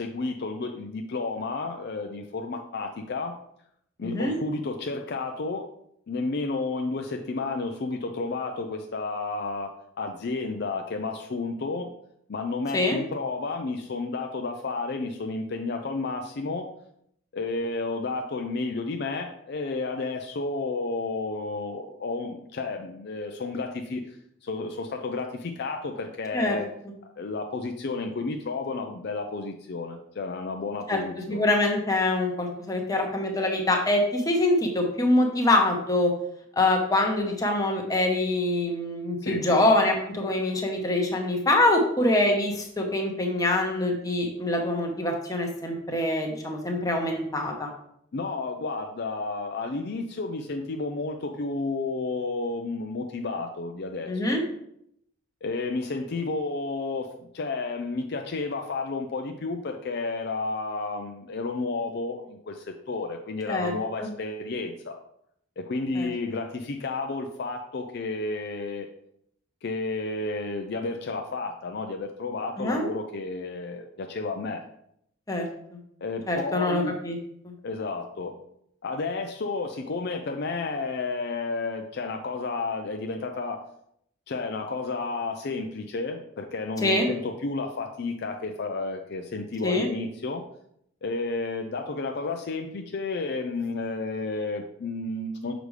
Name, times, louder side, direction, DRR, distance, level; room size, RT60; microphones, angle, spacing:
voice 1, 0.0-3.3 4.0-5.7 6.1-9.7 10.0-11.9 12.3-16.7 17.3-24.2 24.4-26.7 27.2-31.4 39.2-39.4 48.1-54.4 55.4-65.0 65.6-68.9 69.6-74.6 76.0-77.0 77.6-78.3 78.8-83.6 84.3-90.4 91.0-95.5, left 3 dB, 50° left, 4 dB, 0.4 m, -31 dB
voice 2, 4.0-4.3 12.7-13.0 26.3-26.6 30.9-31.0 31.3-36.1 36.6-47.7 54.1-54.4 63.5-63.7 64.0-64.1 65.9-66.1 72.6-72.8 75.3-75.4 76.3-77.2 77.4-77.5 86.8-87.1 89.6-89.9, left 1 dB, 15° left, 1 dB, 0.9 m, -24 dB
6.7 x 5.0 x 3.2 m, 0.73 s
head